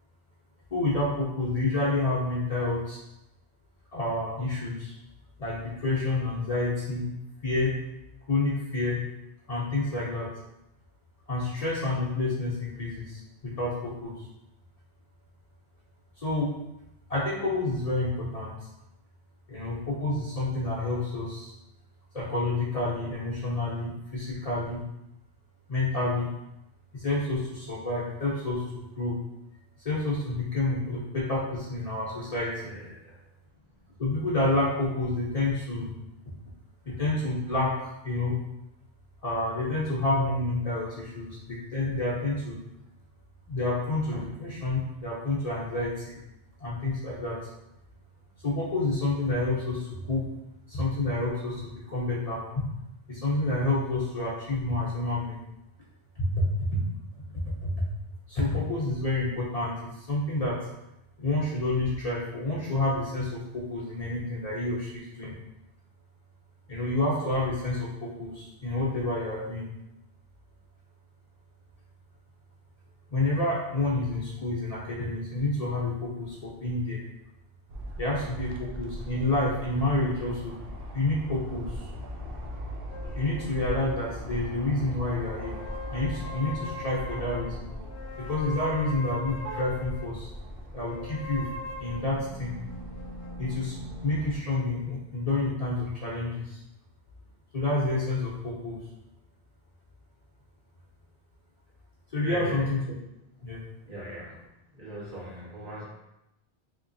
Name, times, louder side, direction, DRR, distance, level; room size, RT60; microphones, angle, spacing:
voice 1, 0.7-3.0 3.9-4.9 5.4-7.0 7.4-7.7 8.3-9.0 9.5-10.3 11.3-14.3 16.2-16.5 17.1-18.5 19.5-21.5 22.1-24.8 25.7-26.3 26.9-29.2 29.8-32.8 34.0-35.9 36.8-38.3 39.2-42.6 43.5-46.2 46.6-47.4 48.4-50.3 50.7-52.4 53.1-55.4 56.2-56.8 57.3-57.8 58.3-60.6 61.2-65.3 66.7-69.7 73.1-77.0 78.0-80.5 80.9-81.9 83.1-85.6 85.9-87.7 88.2-90.3 90.7-91.5 91.8-92.6 93.4-93.7 94.0-96.6 97.5-98.8 102.1-102.8 103.4-103.6, left 2 dB, 40° left, -7 dB, 0.7 m, -29 dB
voice 2, 32.6-33.2 77.9-78.0 102.2-102.7 103.4-103.5 103.8-104.4 104.7-105.9, equal, 40° right, -8 dB, 1.2 m, -40 dB
sound 1, 77.7-94.4, equal, 65° right, 0.7 m, -39 dB
sound 2, 82.9-84.9 85.3-90.2 90.9-93.5, left 1 dB, 85° left, 0.9 m, -42 dB
3.6 x 2.9 x 2.6 m, 0.89 s
omnidirectional pair, 1.1 m